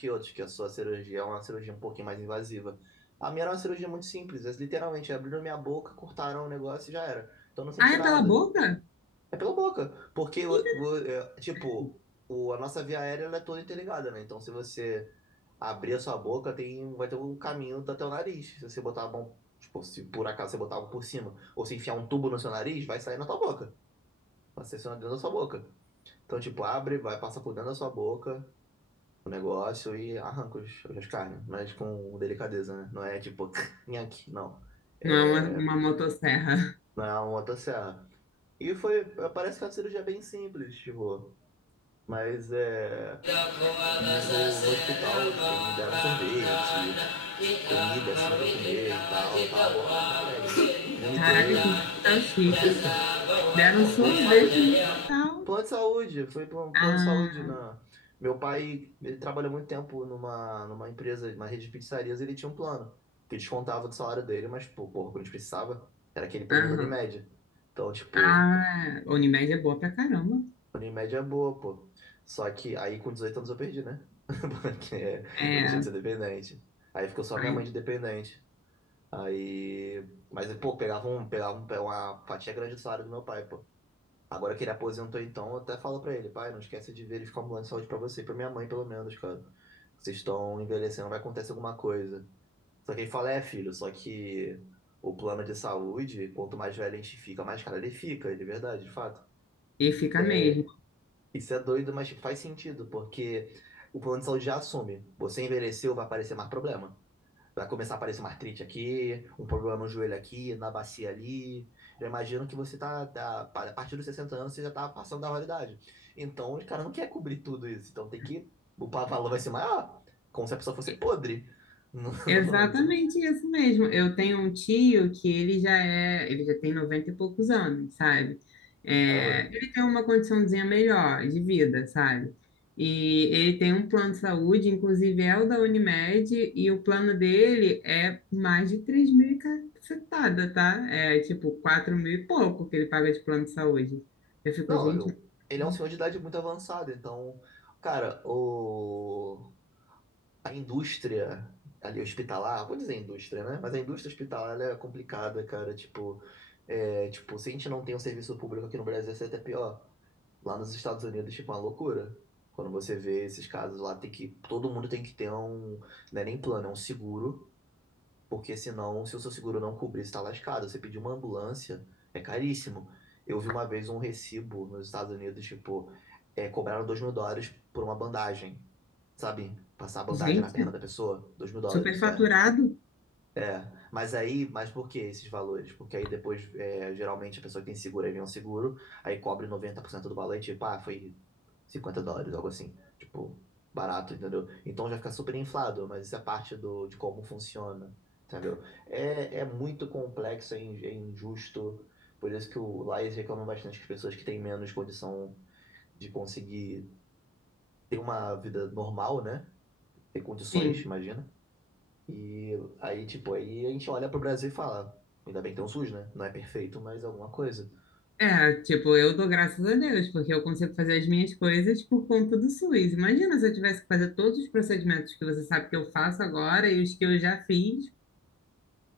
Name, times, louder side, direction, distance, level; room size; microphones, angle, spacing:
voice 1, 0.0-2.8 3.2-8.3 9.3-12.0 12.3-15.1 15.6-19.4 19.7-23.7 24.6-25.7 26.1-28.5 29.3-34.6 35.0-35.8 37.0-38.1 38.6-41.3 42.1-43.3 44.0-47.1 47.7-50.6 51.0-51.9 52.5-53.0 53.8-55.1 55.5-63.0 63.3-65.9 66.2-67.3 67.8-68.5 70.7-76.6 76.9-78.4 79.1-83.6 84.3-92.3 92.9-94.7 95.0-99.2 100.2-100.6 101.3-107.0 107.6-118.5 118.8-120.0 120.3-122.9 123.8-124.0 129.1-129.5 144.7-149.5 149.9-150.0 150.4-151.5 151.8-159.9 160.4-162.2 162.6-167.5 168.3-173.0 173.3-178.7 179.2-182.2 183.4-191.2 191.7-193.4 193.7-198.0 198.3-201.9 202.2-205.4 205.7-207.0 207.9-209.5 210.1-211.3 212.1-215.0 215.3-217.8, right 1 dB, 15° right, 1.0 m, -35 dB
voice 2, 7.8-8.8 10.5-10.8 35.0-36.7 51.2-51.8 52.0-52.8 53.5-54.8 55.1-55.5 56.7-57.6 66.5-67.0 68.2-70.5 75.4-75.9 77.4-77.6 99.8-100.6 122.3-128.4 128.8-132.3 132.8-144.0 144.4-145.0 145.6-145.8 180.1-180.7 181.7-182.7 210.5-210.8 218.2-228.0, left 5 dB, 50° left, 0.4 m, -25 dB
sound 1, 43.2-55.1, left 4 dB, 75° left, 0.8 m, -28 dB
3.7 x 3.0 x 2.8 m
head